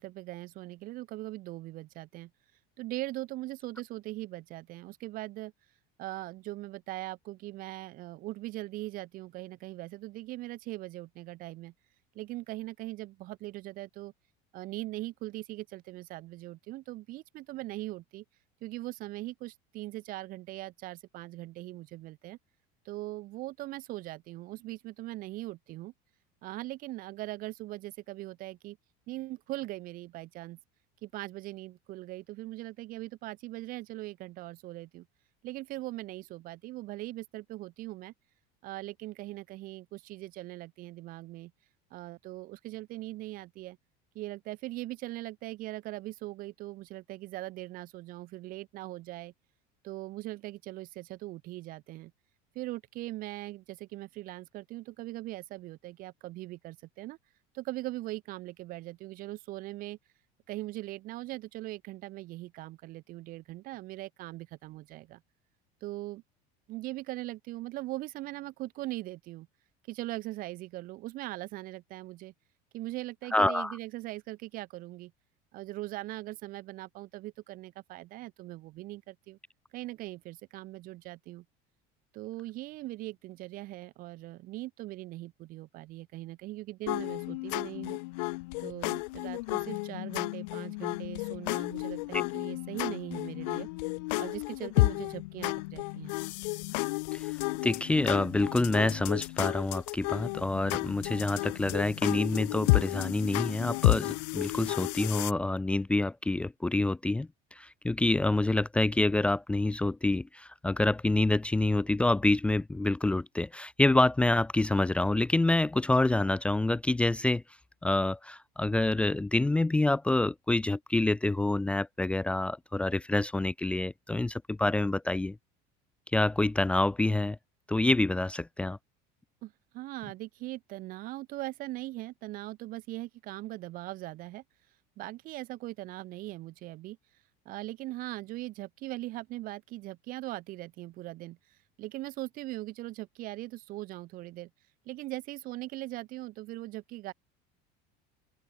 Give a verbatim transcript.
बिस्तर पे गए हैं सोने के लिए तो कभी-कभी दो भी बज जाते हैं। तो डेढ़ दो तो मुझे सोते-सोते ही बज जाते हैं। उसके बाद अ, जो मैं बताया आपको कि मैं अ, उठ भी जल्दी ही जाती हूँ कहीं न कहीं, वैसे तो देखिए मेरा छह बजे उठने का टाइम है। लेकिन कहीं न कहीं जब बहुत लेट हो जाता है तो अ, नींद नहीं खुलती, इसी के चलते मैं सात बजे उठती हूँ। तो बीच में तो मैं नहीं उठती क्योंकि वो समय ही कुछ तीन से चार घंटे या चार से पाँच घंटे ही मुझे मिलते हैं। तो वो तो मैं सो जाती हूँ, उस बीच में तो मैं नहीं उठती हूँ। हाँ, लेकिन अगर अगर सुबह जैसे कभी होता है कि नींद खुल गई मेरी बाय चांस कि पाँच बजे नींद खुल गई, तो फिर मुझे लगता है कि अभी तो पाँच ही बज रहे हैं, चलो एक घंटा और सो लेती हूँ। लेकिन फिर वो मैं नहीं सो पाती, वो भले ही बिस्तर पे होती हूँ मैं अ, लेकिन कहीं न कहीं कुछ चीज़ें चलने लगती हैं दिमाग में अ, तो उसके चलते नींद नहीं आती है कि ये लगता है, फिर ये भी चलने लगता है कि यार अगर अभी सो गई तो मुझे लगता है कि ज़्यादा देर ना सो जाऊँ, फिर लेट ना हो जाए, तो मुझे लगता है कि चलो इससे अच्छा तो उठ ही जाते हैं। फिर उठ के मैं जैसे कि मैं फ्रीलांस करती हूँ, तो कभी-कभी ऐसा भी होता है कि आप कभी भी कर सकते हैं ना, तो कभी-कभी वही काम लेके बैठ जाती हूँ कि चलो सोने में कहीं मुझे लेट ना हो जाए, तो चलो एक घंटा मैं यही काम कर लेती हूँ, डेढ़ घंटा, मेरा एक काम भी खत्म हो जाएगा। तो ये भी करने लगती हूँ, मतलब वो भी समय ना मैं खुद को नहीं देती हूँ कि चलो एक्सरसाइज़ ही कर लूँ। उसमें आलस आने लगता है मुझे कि मुझे लगता है कि अरे एक हाँ। दिन एक्सरसाइज़ करके क्या करूँगी? अ, ज रोज़ाना अगर समय बना पाऊँ तभी तो करने का फ़ायदा है, तो मैं वो भी नहीं करती हूँ। कहीं न कहीं फिर से काम में जुट जाती हूँ। तो ये मेरी एक दिनचर्या है और नींद तो मेरी नहीं पूरी हो पा रही है कहीं न कहीं, क्योंकि दिन में मैं सोती भी नहीं हूँ। तो रात को सिर्फ़ चार घंटे, पाँच घंटे सोना मुझे लगता है कि ये सही नहीं है मेरे लिए और जिसके चलते मुझे झपकियाँ लग जाती हैं। देखिए अ, बिल्कुल मैं समझ पा रहा हूँ आपकी बात और मुझे जहाँ तक लग रहा है कि नींद में तो परेशानी नहीं है, आप अ, बिल्कुल सोती हो अ, नींद भी आपकी अ, पूरी होती है। क्योंकि अ, मुझे लगता है कि अगर आप नहीं सोती, अगर आपकी नींद अच्छी नहीं होती तो आप बीच में बिल्कुल उठते। ये बात मैं आपकी समझ रहा हूँ, लेकिन मैं कुछ और जानना चाहूँगा कि जैसे अ, अगर दिन में भी आप अ, कोई झपकी लेते हो, नैप वग़ैरह थोड़ा रिफ़्रेश होने के लिए, तो इन सब के बारे में बताइए? क्या कोई तनाव भी है? तो ये भी बता सकते हैं आप। हाँ, देखिए तनाव तो ऐसा नहीं है, तनाव तो बस ये है कि काम का दबाव ज़्यादा है, बाकी ऐसा कोई तनाव नहीं है मुझे अभी। अ, लेकिन हाँ, जो ये झपकी वाली आपने बात की, झपकियाँ तो आती रहती हैं पूरा दिन, लेकिन मैं सोचती भी हूँ कि चलो झपकी आ रही है तो सो जाऊँ थोड़ी देर, लेकिन जैसे ही सोने के लिए जाती हूँ तो फिर वो झपकी गा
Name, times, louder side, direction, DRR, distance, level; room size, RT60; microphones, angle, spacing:
voice 1, 0.0-2.3 2.8-5.5 6.0-11.7 12.1-14.1 14.5-18.2 18.6-22.4 22.9-25.9 26.4-28.8 29.1-30.6 31.0-35.1 35.4-38.1 38.6-41.5 41.9-43.8 44.1-49.3 49.8-52.1 52.5-57.2 57.5-60.0 60.5-65.2 65.8-66.2 66.7-69.5 69.9-72.3 72.7-75.1 75.5-79.4 79.7-81.4 82.1-88.0 88.6-93.7 94.2-96.1 129.4-134.4 135.0-137.0 137.5-141.4 141.8-144.5 144.9-147.1, right 17 dB, 45° right, 5.5 m, -40 dB
voice 2, 73.3-73.7 97.1-97.3 97.6-117.4 117.8-125.4 126.1-127.4 127.7-128.8, left 2 dB, 5° left, 0.7 m, -27 dB
sound 1, 86.9-105.3, left 25 dB, 85° left, 1.6 m, -32 dB
open air
cardioid pair, 175°, 21 cm